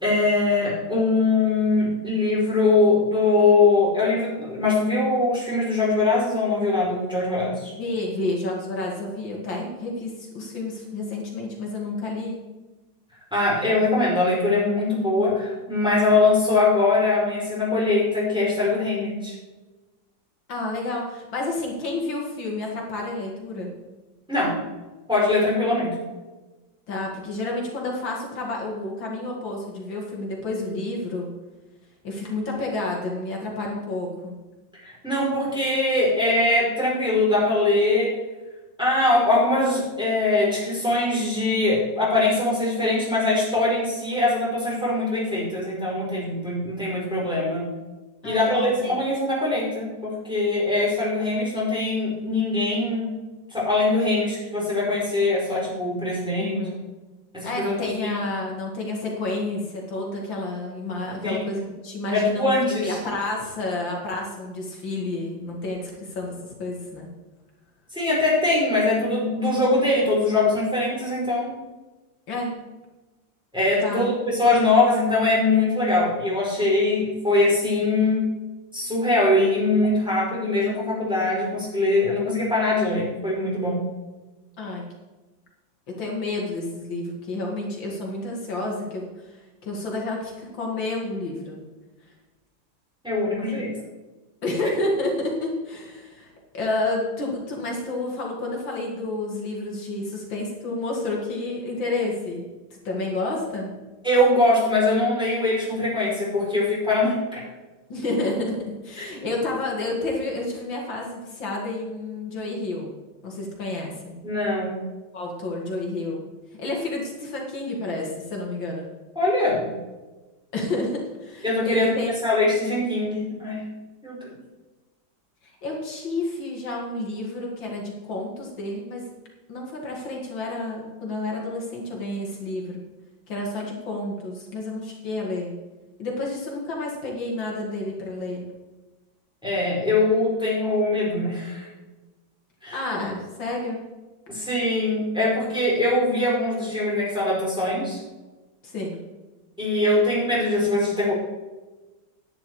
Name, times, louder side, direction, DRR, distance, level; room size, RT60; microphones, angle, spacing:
voice 1, 0.0-7.7 13.3-19.3 24.3-24.6 25.1-25.9 34.8-38.2 38.8-47.7 48.2-53.2 53.5-56.7 57.3-58.1 61.2-61.4 62.1-62.9 67.9-71.6 73.5-78.3 78.7-83.9 93.0-93.7 104.0-107.4 109.0-109.1 114.2-114.8 119.2-119.7 121.4-121.9 122.2-123.6 124.0-124.4 139.4-141.7 142.6-143.0 144.3-148.0 149.6-151.1, left 2 dB, ahead, -6 dB, 4.4 m, -22 dB
voice 2, 7.7-12.4 20.5-23.7 26.9-31.3 32.0-34.4 48.2-49.0 56.4-56.7 57.4-66.3 66.6-67.1 72.3-72.6 73.8-74.1 84.6-84.8 85.9-89.1 89.6-91.6 94.4-103.8 107.9-112.9 113.2-114.1 115.1-116.2 116.6-118.9 120.5-122.2 125.4-129.1 129.5-132.8 133.3-135.5 136.0-138.5 142.7-143.8 148.6-148.9, left 2 dB, 75° left, -1 dB, 2.8 m, -30 dB
10.5 x 10.0 x 4.7 m, 1.2 s
omnidirectional pair, 2.1 m